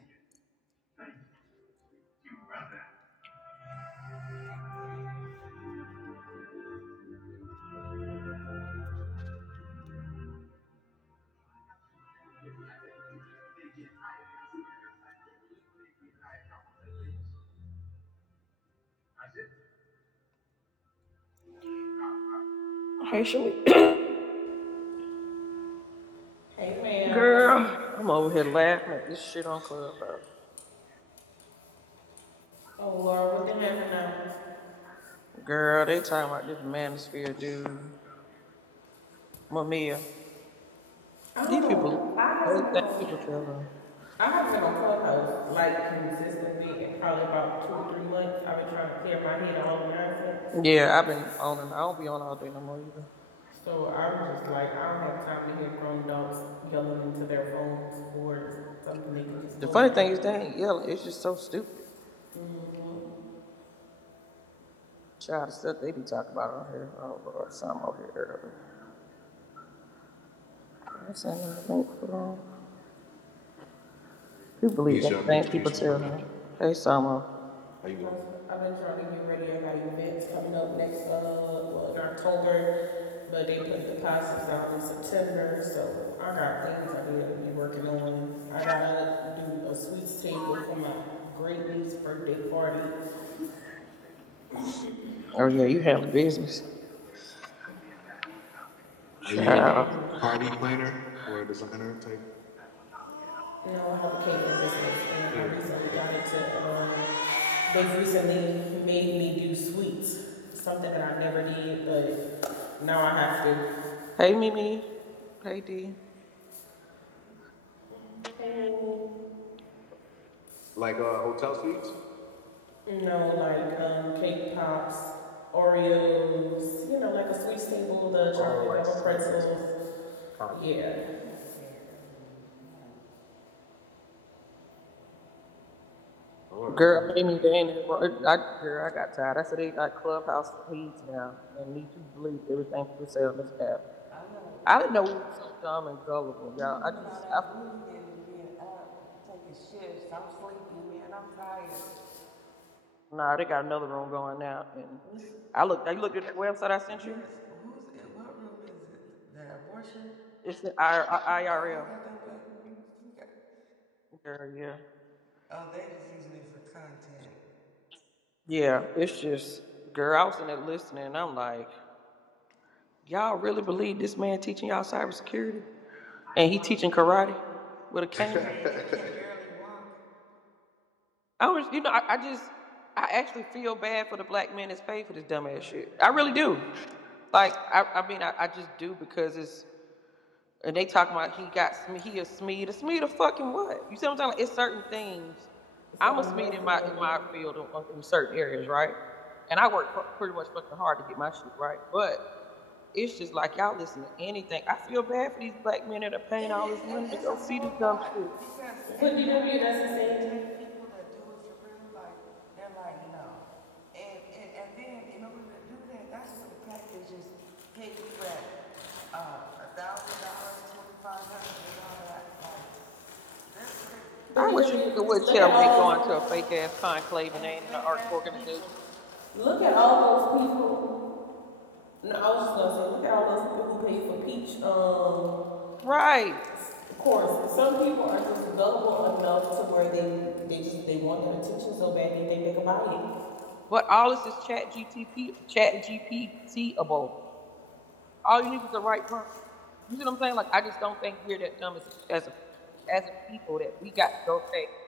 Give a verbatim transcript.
Hey, Shami. Hey, man. Girl, I'm over here laughing at this shit on Clubhouse. Oh, Lord, what the hell now? Girl, they talking about this Manosphere dude. Mamiya. These people, I haven't people tell them. I haven't been on Clubhouse like consistently in probably about two or three months. I've been trying to clear my head on all the nonsense. Yeah, I've been on and I don't be on all day no more either. So I was just like, I don't have time to hear grown adults yelling into their phones or something they can just. The funny thing is they ain't yelling, it's just so stupid. Mm-hmm. Child, the stuff they be talking about on here. Oh Lord, something over here earlier. I sent them the link put on. You believe that things people tell me. Hey, Samo. How you doing? I've been trying to get ready. I got events coming up next uh, well, in October, but they put the classes out in September, so I got things I need to be working on. I gotta do a sweets table for my great niece's birthday party. Oh yeah, you handle business. Are you a party planner or a designer type? No, I have a catering business, and I recently got into, um, they've recently made me do sweets, something that I never did, but now I have to. Hey, Mimi. Hey, D. Hey. Like uh, hotel suites? No, like um, cake pops, Oreos, you know, like a sweet table, the chocolate oh, pepper pretzels. Oh. Yeah. Girl, Amy, they ain't I, girl, I got tired. I said they got Clubhouse feeds now, and need to believe everything people say on this app. I didn't know we were so dumb and gullible, y'all. I just, I taking shifts. I'm sleepy, man. I'm tired. Nah, they got another room going now, and I looked. I looked at that website I sent you. Who's it? What room is it? The abortion? It's the I R L. Girl, yeah. Oh, they just using it for content. Yeah, it's just, girl, I was in there listening, and I'm like, y'all really believe this man teaching y'all cybersecurity? And he teaching karate with a cane? I was, you know, I, I just, I actually feel bad for the black men that's paid for this dumbass shit. I really do. Like, I, I mean, I, I just do because it's, and they talking about he got, he a Smeed. A Smeed a fucking what? You see what I'm talking about? It's certain things. I'm a Smeed in my in my field in, in certain areas, right? And I work pretty much fucking hard to get my shit right. But it's just like y'all listen to anything. I feel bad for these black men that are paying all this money to go see this dumb shit. But you know, that's the same thing. People that do it for real, like, they're like, no. And, and, and then in order to do that, that's what the package is. Hey, you at uh, a thousand dollars, twenty-five hundred, and all that. Like, that's crazy. I wish you would tell me going to a fake ass conclave and ain't in an art organization. Look at all those people. No, I was just gonna say, look at all those people who pay for Peach. Um, right. Of course, some people are just gullible enough to where they they just they want that attention so bad they think they can buy it. But all this is Chat G T P, Chat G P T-able. All you need is the right prompt. You see what I'm saying? Like, I just don't think we're that dumb as, as a as a people that we got to go pay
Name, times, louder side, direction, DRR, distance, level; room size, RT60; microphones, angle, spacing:
voice 1, 2.3-2.9 3.4-10.4 12.4-14.9 16.2-16.4 17.0-17.1 19.2-19.5 21.5-21.6 22.0-22.4 23.0-24.0 27.0-30.2 34.9-35.0 35.4-37.9 39.5-40.0 41.4-42.0 42.5-42.8 43.1-43.7 44.0-44.2 46.7-46.8 47.7-47.9 50.5-53.1 59.6-61.8 65.3-68.9 69.6-69.7 70.9-72.6 74.4-76.2 76.6-77.3 88.6-88.8 90.3-90.7 93.2-94.2 94.5-94.9 95.2-96.7 97.0-98.7 99.2-100.4 101.2-101.4 102.6-103.1 114.2-114.8 115.4-116.0 118.2-118.7 136.6-143.8 144.7-146.9 147.3-147.4 153.1-155.0 155.5-157.2 160.4-161.8 164.2-164.8 168.5-169.6 169.9-171.7 173.1-175.6 175.9-177.4 177.9-178.4 181.4-182.4 183.0-186.9 187.3-189.6 190.6-195.3 196.0-198.9 199.5-200.4 200.7-201.3 201.6-202.2 202.9-208.3 224.4-228.2 228.5-228.6 235.8-236.4 243.7-246.3 246.6-247.1 248.2-249.2 249.9-251.8 252.1-252.2 252.9-254.7, left 2 dB, 10° left, 13 dB, 0.4 m, -29 dB
sound 1, 21.6-25.9, right 7 dB, 60° right, 0.8 m, -35 dB
voice 2, 25.2-27.3 29.3-29.5 30.5-30.8 32.1-34.8 35.1-35.5 36.8-36.9 38.4-39.6 39.9-41.9 42.2-43.1 43.6-50.6 52.4-60.1 62.1-65.3 66.9-67.7 68.9-71.6 72.3-74.6 77.7-78.2 78.5-93.6 94.1-95.4 96.8-96.9 97.5-97.8 98.9-100.1 102.7-114.2 115.2-116.1 116.5-119.7 120.2-120.8 122.2-124.8 125.4-131.2 132.1-132.6 133.1-136.6 138.9-139.0 140.9-142.6 145.6-145.9 152.3-152.6 192.3-192.8 195.2-197.1 197.7-198.1 199.4-199.5 200.4-200.8 202.6-203.0 204.2-204.6 208.9-210.3 213.8-213.9 217.6-217.7 218.2-218.3 218.8-219.1 220.1-220.2 221.4-222.0 222.4-222.6 223.0-223.8 224.3-224.9 225.2-225.9 226.1-227.4 228.5-230.9 231.6-235.9 236.8-243.7 245.1-245.2 246.2-246.8 247.5-248.3 249.6-250.1 252.7-252.9 253.5-253.6, left 3 dB, 75° left, 3 dB, 1.2 m, -30 dB
voice 3, 74.9-75.3 75.6-76.0 77.8-78.2 99.2-99.7 100.2-101.0 101.3-102.2 105.3-106.2 120.8-121.9 128.4-129.2 130.4-130.7 136.5-137.0 178.1-179.0, left 9 dB, 45° left, 6 dB, 0.9 m, -32 dB
Cat, 103.0-105.3 105.7-107.9, left 3 dB, 90° left, 0.7 m, -32 dB
voice 4, 117.6-118.5 131.0-133.1 136.7-137.5 144.1-144.7 146.5-151.9 155.0-155.3 156.9-160.2 161.5-163.3 165.5-167.3 178.1-179.9 185.5-185.8 186.1-186.4 206.4-212.2 212.5-213.5 213.9-217.3 217.7-218.5 219.1-222.7 223.4-224.2 227.3-228.9, right 2 dB, 20° right, -1 dB, 2.4 m, -44 dB
17.0 x 11.0 x 2.4 m, 2.5 s
figure-of-eight pair, 90°, 0 cm